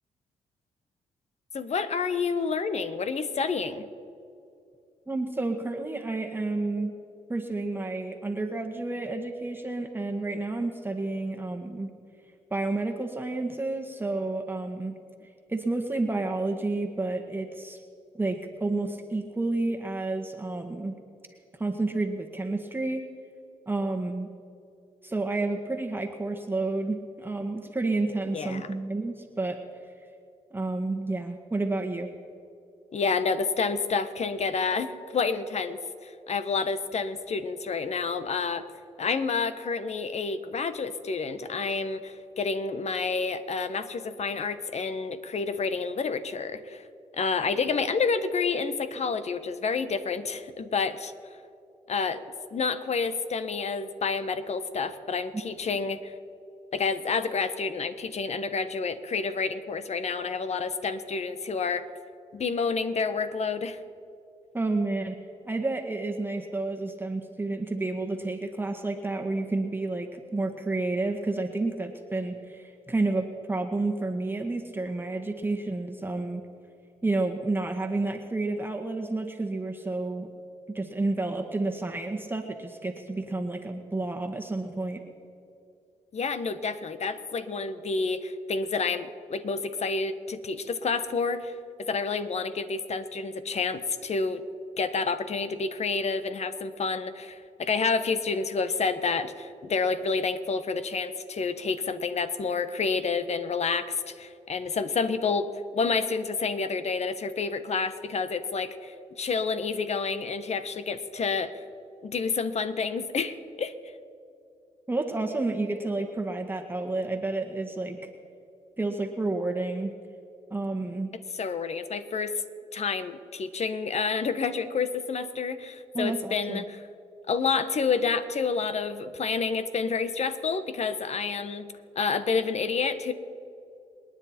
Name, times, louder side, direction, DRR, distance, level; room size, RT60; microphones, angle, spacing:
voice 1, 1.5-3.9 28.3-28.7 32.9-38.7 39.0-46.8 47.1-51.1 51.9-52.2 52.5-56.1 56.7-61.9 62.3-63.8 86.1-94.4 94.8-111.6 112.0-113.7 121.3-122.3 122.7-126.8 127.3-131.7 131.9-133.1, left 4 dB, 55° left, 11 dB, 1.3 m, -29 dB
voice 2, 5.1-6.9 7.3-11.9 12.5-15.0 15.5-17.8 18.1-21.0 21.6-23.0 23.7-24.3 25.0-29.6 30.5-32.1 64.5-65.2 65.4-76.4 77.0-80.3 80.7-85.0 114.9-118.0 118.8-119.9 120.5-121.1 125.9-126.6, right 2 dB, 15° right, 2 dB, 1.8 m, -30 dB
28.5 x 10.0 x 4.5 m, 2.6 s
supercardioid pair, 55°, 14 cm